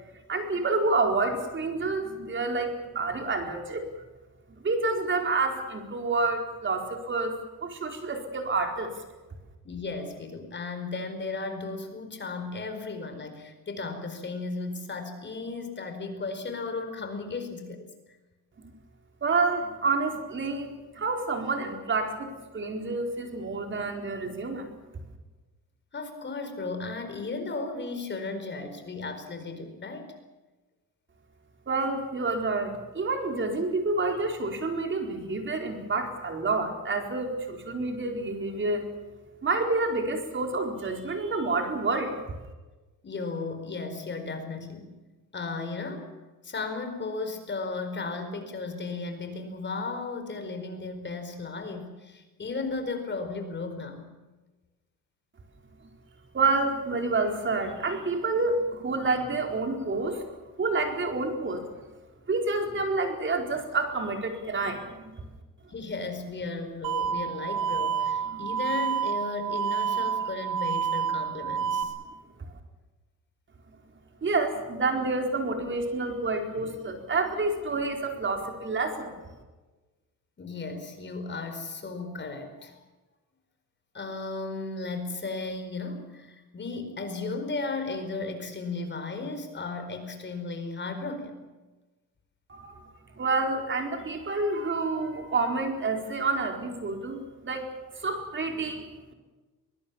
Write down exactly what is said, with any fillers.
And people who avoid strangers, they are like, are you allergic? We judge them as introvert, philosophers, or social escape artists. Yes, we do. And then there are those who charm everyone. Like they talk to strangers with such ease that we question our own communication skills. Well, honestly, how someone interacts with strangers is more than their resume. Of course, bro. And even though we shouldn't judge, we absolutely do, right? Well, you are right. Even judging people by their social media behavior impacts a lot, as if social media behavior might be the biggest source of judgment in the modern world. Yo, yes, you're definitely. Uh, you know, someone posts uh, travel pictures daily and we think, wow, they're living their best life, even though they're probably broke now. Well, very well said. And people who like their own post, who like their own post, we judge them like they are just a committed crime. Yes, we are, bro. We are like, bro. Even your inner self couldn't wait for compliments. Yes, then there's the motivational quote poster. Every story is a philosophy lesson. Yes, you are so correct. Um, let's say, you know, we assume they are either extremely wise or extremely heartbroken. Well, and the people who comment essay on every photo, like so pretty.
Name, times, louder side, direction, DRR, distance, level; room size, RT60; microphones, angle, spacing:
voice 1, 0.3-3.9 4.6-8.9 19.2-24.7 31.7-38.9 39.4-42.2 56.3-60.2 60.6-61.8 62.3-65.1 68.2-68.4 74.2-79.3 92.5-97.7 98.0-99.1, right 3 dB, 35° right, 4 dB, 4.4 m, -28 dB
voice 2, 9.6-17.9 25.9-30.1 43.0-45.0 45.3-46.1 46.4-54.1 65.7-71.9 80.4-82.8 83.9-91.5, left 3 dB, 30° left, 7 dB, 4.8 m, -35 dB
sound 1, 66.8-71.8, right 7 dB, 80° right, 4.0 m, -29 dB
23.0 x 22.5 x 7.1 m, 1.2 s
cardioid pair, 130°, 34 cm